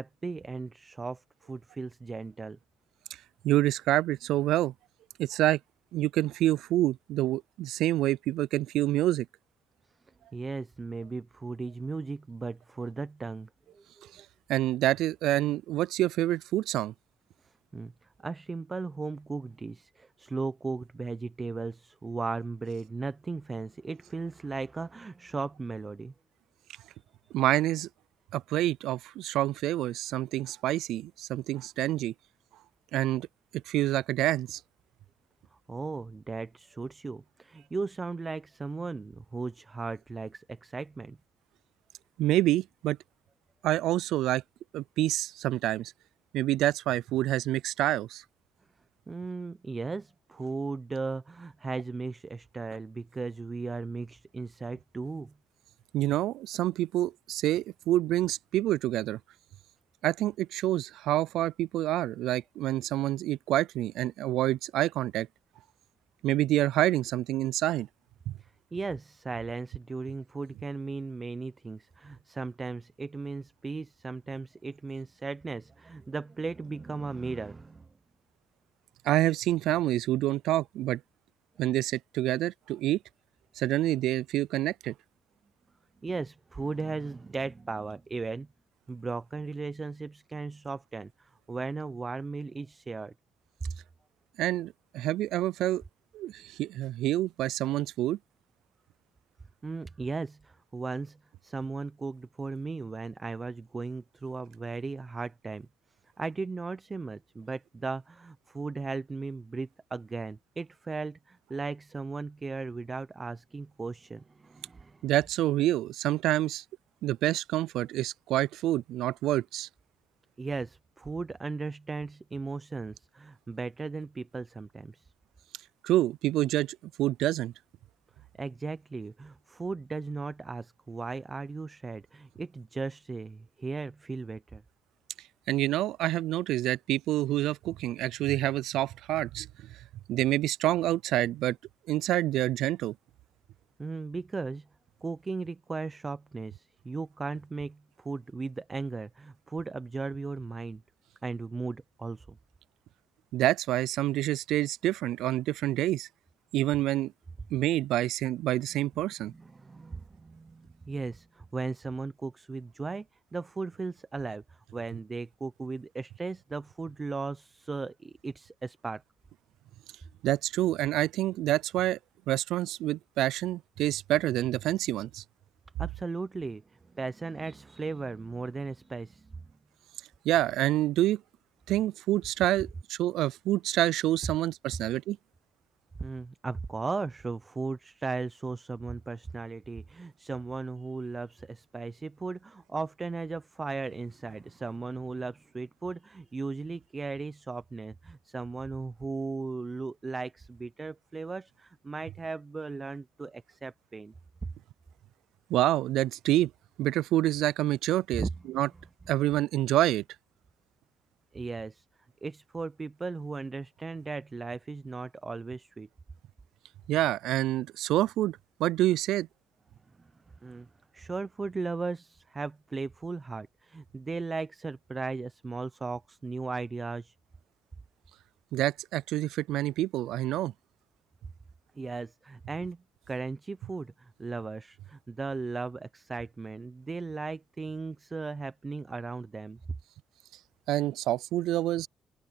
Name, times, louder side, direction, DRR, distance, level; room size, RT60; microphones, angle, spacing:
voice 1, 0.0-2.6 10.3-14.1 17.4-17.9 18.2-26.1 35.7-41.2 49.1-55.3 68.7-77.8 86.0-88.5 88.9-93.1 99.6-105.7 106.2-115.1 120.4-125.1 128.4-134.6 143.8-144.7 145.0-150.8 151.2-152.4 159.2-163.1 163.3-164.4 164.7-169.0 175.8-179.3 186.0-204.1 208.1-208.3 211.3-211.8 212.2-215.9 220.4-220.7 220.9-227.1 231.8-239.6, right 4 dB, 30° right, 0.7 m, -37 dB
voice 2, 3.4-4.7 5.2-5.6 5.9-9.3 14.1-14.2 14.5-16.9 27.3-27.9 28.3-32.1 32.9-33.3 33.5-34.6 42.2-43.0 43.6-44.4 44.7-45.9 46.3-48.2 55.9-59.2 60.0-65.3 66.2-67.9 68.3-68.4 79.0-81.0 81.6-83.0 83.6-84.9 94.4-95.8 96.1-98.2 115.0-116.6 117.0-119.7 125.8-127.5 135.5-139.7 140.1-141.6 141.9-142.9 153.3-156.1 156.5-157.1 157.5-159.3 170.2-172.0 172.3-175.2 180.3-181.2 181.7-185.2 205.5-206.5 206.8-208.7 209.1-210.0 216.9-219.3 228.5-230.5 240.7-241.9, right 14 dB, 85° right, 0.3 m, -27 dB
open air
cardioid pair, 90°, 0 cm